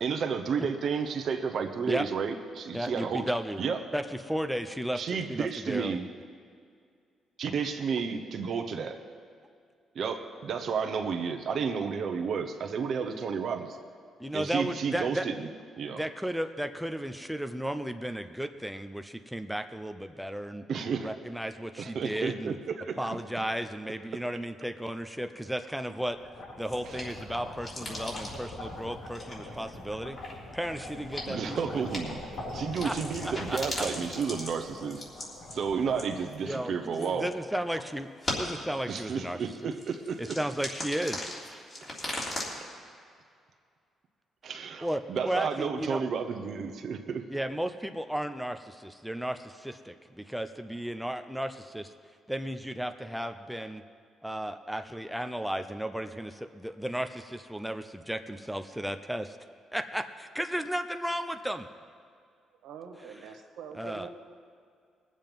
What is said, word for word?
And it was like a three-day thing. She stayed there for like three yeah. days, right? She, yeah, she had U P W. Yeah. Actually, four days. She left. She she ditched left me. She ditched me to go to that. Yup. That's why I know who he is. I didn't know who the hell he was. I said, who the hell is Tony Robbins? You know, and that she, was she that, ghosted that, me. Yeah. That could have that could have and should have normally been a good thing, where she came back a little bit better and recognized what she did and apologized and maybe, you know what I mean, take ownership, because that's kind of what the whole thing is about: personal development, personal growth, personal responsibility. Apparently, she didn't get that. No, she do. She used to gaslight me. She was a narcissist. So you know how they just disappear Yo, for a while. It doesn't sound like she. It doesn't sound like she was a narcissist. It sounds like she is. Or, That's or how actually, I know what Tony know, Robbins is. Yeah, most people aren't narcissists. They're narcissistic, because to be a nar- narcissist, that means you'd have to have been uh, actually analyzed, and nobody's going to. Su- the, the narcissist will never subject themselves to that test, because there's nothing wrong with them. Oh, that's well. Uh,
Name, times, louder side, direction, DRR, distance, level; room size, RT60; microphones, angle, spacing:
voice 1, 0.0-3.3 3.6-3.8 4.9-6.1 7.4-9.0 9.9-13.8 14.3-15.5 15.8-16.1 20.7-21.1 21.8-23.0 26.8-27.0 31.3-32.2 32.5-35.0 35.5-37.3 38.9-40.4 44.4-47.3, right 6 dB, 60° right, 4 dB, 0.9 m, -32 dB
voice 2, 2.7-3.6 3.9-6.0 14.2-15.2 16.0-20.6 21.0-22.6 23.0-26.2 26.6-30.2 30.5-31.8 32.8-32.9 33.2-33.6 36.4-38.1 38.4-39.4 40.2-41.4 44.8-46.0 47.3-51.9 52.3-53.8 54.2-59.4 59.7-61.7 63.7-64.1, right 1 dB, ahead, 7 dB, 0.6 m, -34 dB
sound 1, 25.6-36.8, left 1 dB, 75° left, 4.2 m, -42 dB
sound 2, 26.6-27.2 27.6-28.5 29.1-29.4 29.9-30.4 30.7-31.3 31.9-32.0 32.6-36.6 37.0-37.3 37.7-37.8 38.2-38.6 38.9-39.0 39.6-42.4, left 1 dB, 35° left, 3.4 m, -38 dB
voice 3, 62.6-64.1, right 6 dB, 90° right, 2 dB, 1.7 m, -44 dB
20.5 x 7.5 x 5.3 m, 2.3 s
cardioid pair, 90°, 0 cm